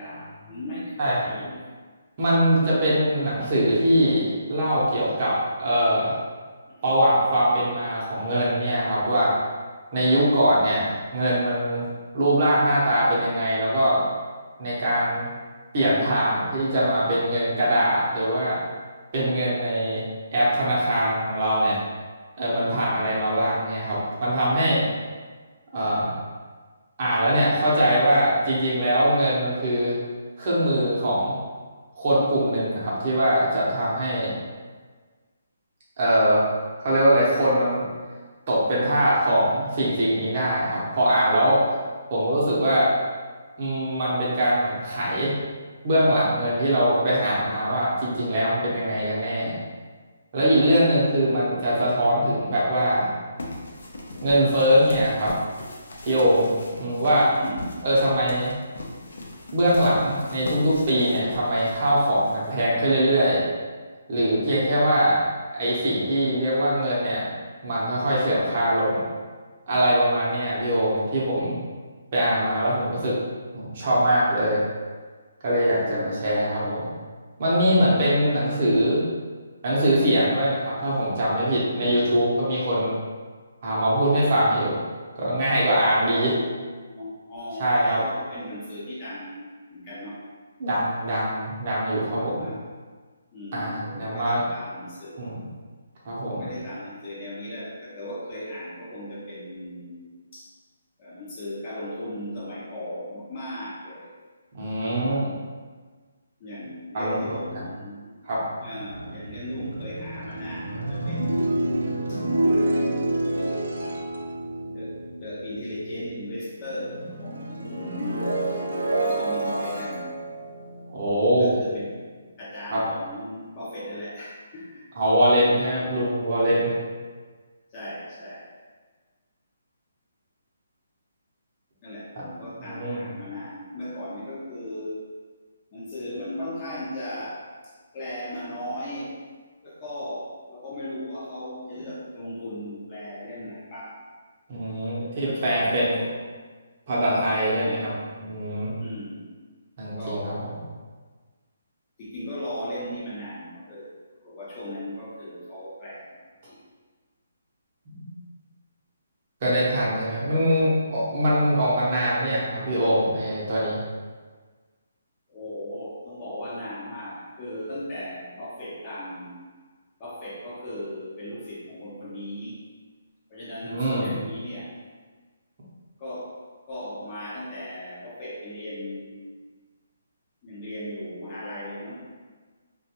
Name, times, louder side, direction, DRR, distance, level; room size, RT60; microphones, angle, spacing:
voice 1, 0.0-1.7 2.6-2.9 4.7-4.8 6.7-6.8 52.0-52.3 57.4-57.7 75.8-76.8 85.9-90.2 92.2-92.6 93.3-95.3 96.2-100.5 101.0-104.1 106.4-108.1 108.6-111.6 112.1-112.9 114.6-118.4 119.0-120.1 121.4-121.9 122.4-124.9 125.4-125.7 127.7-128.5 131.8-135.1 135.7-139.2 139.6-144.0 144.9-146.1 147.1-147.8 148.8-149.3 149.8-150.6 152.0-153.9 154.2-156.2 156.4-156.6 165.3-169.4 170.0-172.6 173.3-174.7 176.0-176.4 176.7-179.3 180.4-182.0, left 1 dB, 25° left, -7 dB, 0.5 m, -37 dB
voice 2, 2.2-6.2 6.8-9.3 9.9-11.9 12.1-14.0 14.6-15.3 15.7-18.6 19.1-21.8 22.4-24.9 25.7-26.2 27.0-30.0 30.4-31.3 32.0-34.3 36.0-36.4 36.8-37.9 38.5-41.6 42.1-42.9 43.6-45.3 45.8-49.6 50.3-53.1 54.2-55.3 56.0-57.3 57.8-58.5 59.5-63.4 64.1-65.2 65.5-67.2 67.6-69.0 69.7-71.6 72.1-73.2 73.5-74.6 75.4-76.9 77.4-79.0 79.6-82.9 83.6-84.8 85.2-86.3 87.6-88.0 90.6-92.5 93.5-94.4 95.2-95.4 96.0-96.4 104.5-105.3 106.9-107.2 108.3-108.4 120.9-121.5 122.7-122.8 125.0-126.8 132.6-133.0 144.5-146.0 146.9-147.9 148.2-148.7 149.8-150.5 157.9-158.1 159.4-163.8 173.7-174.1, equal, 35° right, -7 dB, 0.7 m, -22 dB
sound 1, 53.4-62.9, left 1 dB, 70° left, 0.5 m, -39 dB
sound 2, 108.5-116.2 116.6-121.7, right 1 dB, 80° right, 0.5 m, -28 dB
2.4 x 2.2 x 2.8 m, 1.4 s
hypercardioid pair, 170°, 0 cm